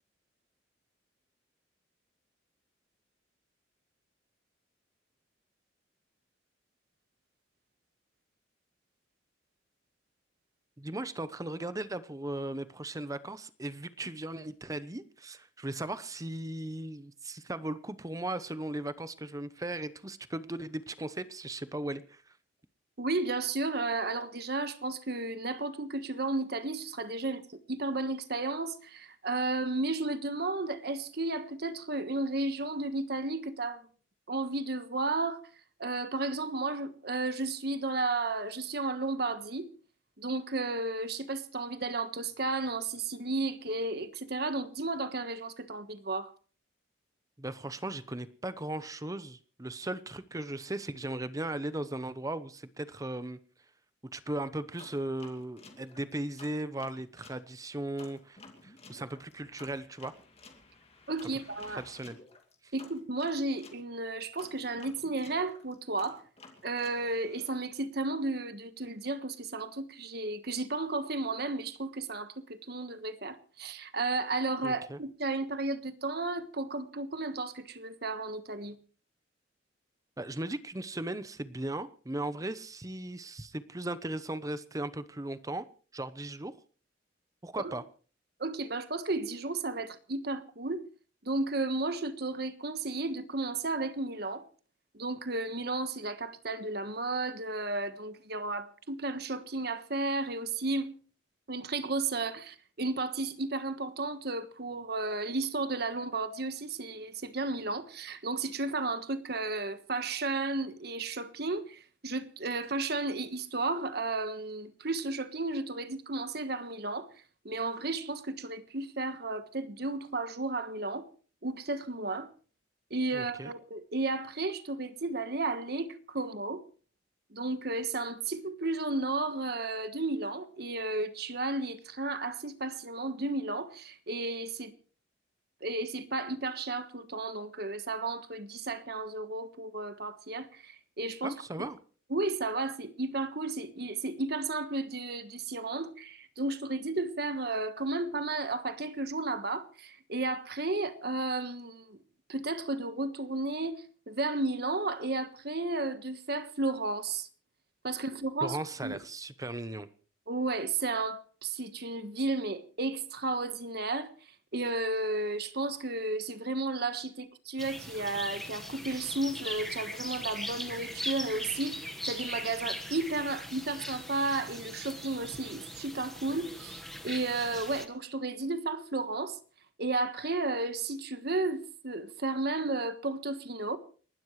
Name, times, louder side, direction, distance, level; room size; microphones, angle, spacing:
voice 1, 10.8-22.3 47.4-53.4 54.1-60.1 61.7-62.2 62.6-62.7 74.6-75.0 80.2-85.7 85.9-86.6 87.4-87.8 123.1-123.5 141.2-141.8 158.4-159.9, right 1 dB, 20° right, 0.8 m, -37 dB
voice 2, 23.0-27.4 27.7-33.9 34.3-35.4 35.8-39.7 40.2-46.3 61.1-61.8 62.7-66.2 66.6-78.8 87.6-87.7 88.4-90.8 91.2-94.4 94.9-100.9 101.5-117.1 117.4-121.1 121.4-122.3 122.9-126.6 127.3-134.7 135.6-141.7 142.1-152.0 152.3-153.8 154.1-157.3 157.8-158.6 158.8-159.0 160.3-164.1 164.5-179.4 179.8-183.8, right 2 dB, 55° right, 1.4 m, -33 dB
sound 1, 54.8-57.4 58.0-63.8 64.4-67.6, left 3 dB, 30° left, 2.5 m, -53 dB
sound 2, 167.6-177.9, equal, ahead, 1.4 m, -40 dB
29.5 x 12.5 x 3.2 m
head